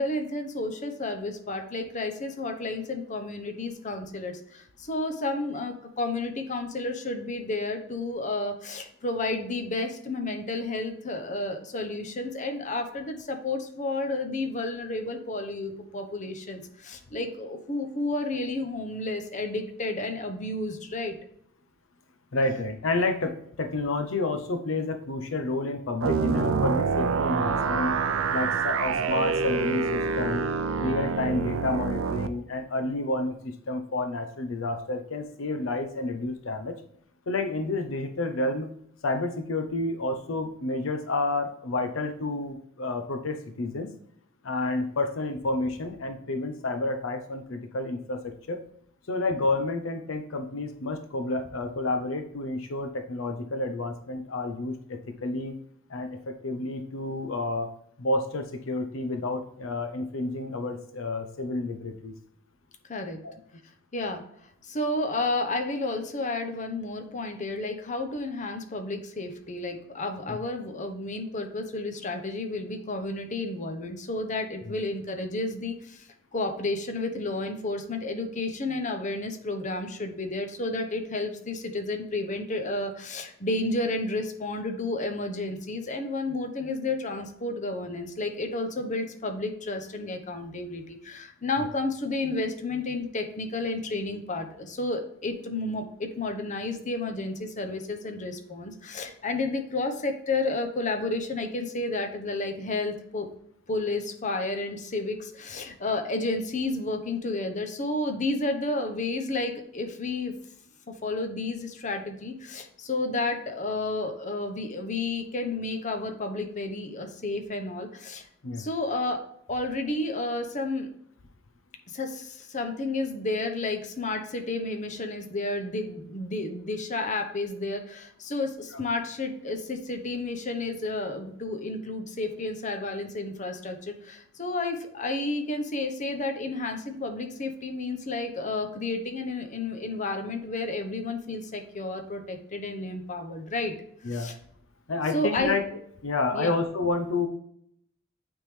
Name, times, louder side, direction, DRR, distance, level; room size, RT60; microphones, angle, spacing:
voice 1, 0.0-21.2 62.9-63.2 63.9-64.2 64.6-103.3 103.7-110.3 110.9-118.3 118.6-120.9 121.9-143.7 144.0-144.3 145.1-145.6 146.3-146.6, left 2 dB, 40° left, 5 dB, 0.9 m, -31 dB
voice 2, 22.3-28.0 28.3-30.5 30.8-36.8 37.3-38.7 39.0-43.9 44.4-48.6 49.1-55.5 55.9-57.7 58.0-62.1 63.2-63.3 70.3-70.4 91.6-91.7 118.4-118.7 128.7-128.8 144.0-144.3 144.9-145.7 146.0-147.3, left 2 dB, 80° left, 7 dB, 0.7 m, -30 dB
sound 1, 26.0-32.3, right 5 dB, 85° right, 0.5 m, -26 dB
8.8 x 3.7 x 3.2 m, 0.69 s
head